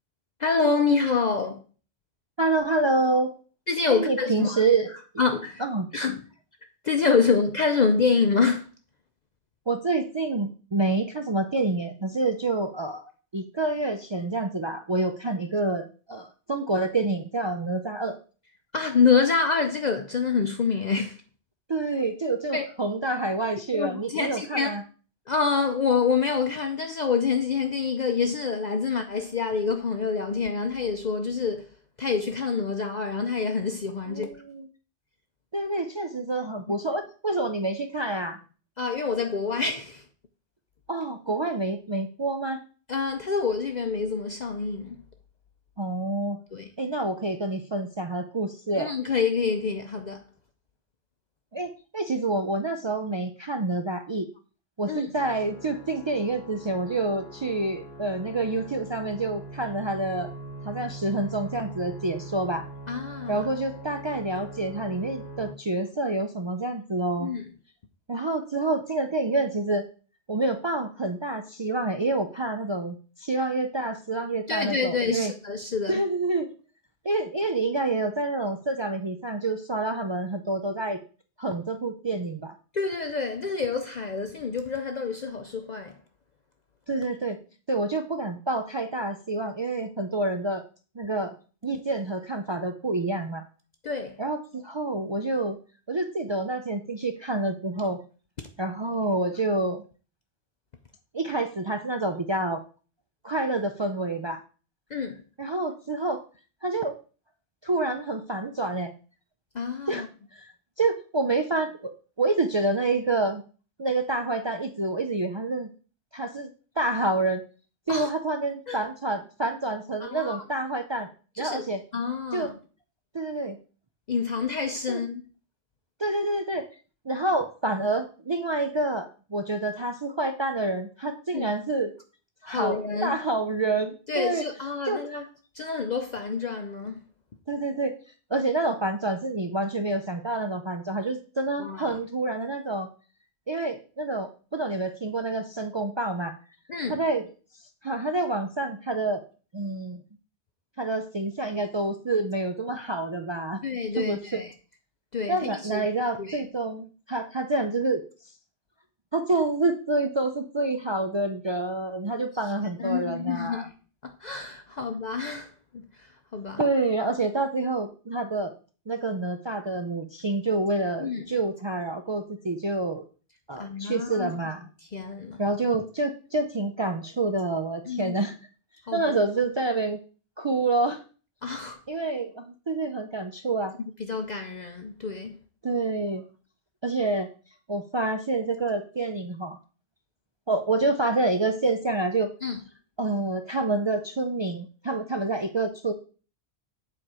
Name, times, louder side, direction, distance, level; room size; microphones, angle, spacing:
voice 1, 0.4-1.6 3.7-4.6 5.2-5.6 5.9-6.2 6.8-8.7 18.7-21.2 22.5-22.7 23.7-24.7 25.3-31.7 32.0-34.4 38.8-40.1 42.9-45.0 46.5-46.7 48.8-50.3 54.9-55.1 62.9-63.5 67.2-67.5 74.5-76.0 82.7-86.0 93.8-94.2 104.9-105.2 109.5-110.1 117.9-118.1 118.7-118.8 120.0-120.4 121.4-121.7 121.9-122.5 124.1-125.2 131.3-131.5 132.5-133.2 134.1-135.3 135.5-137.0 141.6-142.0 146.7-147.0 153.6-154.5 155.1-155.9 156.2-156.5 162.6-163.7 164.0-166.6 171.0-171.3 173.6-174.3 174.9-175.4 177.9-178.2 178.9-179.0 181.4-181.8 184.0-185.4 192.4-192.6, left 5 dB, 50° left, 0.6 m, -27 dB
voice 2, 2.4-3.3 3.9-4.9 5.6-5.9 9.7-13.0 13.3-18.2 21.7-24.8 34.1-34.7 35.5-38.4 40.9-42.6 45.8-46.4 46.8-48.9 51.5-54.3 54.8-60.3 60.6-62.6 63.3-67.3 68.1-69.8 70.3-75.3 75.9-76.5 77.0-81.0 81.4-82.5 86.9-87.4 87.7-90.6 91.0-91.4 91.6-93.4 94.2-95.6 95.9-98.0 98.6-99.8 101.1-102.6 103.2-104.4 105.4-106.2 106.6-106.9 107.6-108.9 109.9-110.0 110.3-110.5 110.8-111.9 112.2-113.4 113.8-115.7 116.1-116.5 116.8-117.4 117.9-121.1 121.4-121.8 122.3-122.5 123.1-123.6 124.9-125.0 126.0-126.7 127.1-131.9 132.4-134.4 134.9-135.0 137.5-137.9 138.3-142.9 143.5-146.3 146.9-147.3 147.8-149.2 149.5-150.0 150.8-153.6 154.0-154.4 155.3-158.0 159.1-163.7 166.6-168.5 168.9-173.0 173.5-174.7 175.4-178.4 178.9-180.0 180.4-181.0 181.9-183.8 185.6-186.2 186.8-187.3 187.7-189.6 190.5-192.3 193.0-195.9, right 2 dB, 40° right, 0.4 m, -27 dB
sound 1, 55.1-65.5, right 2 dB, 70° left, 1.2 m, -42 dB
7.7 x 4.3 x 4.8 m
omnidirectional pair, 1.1 m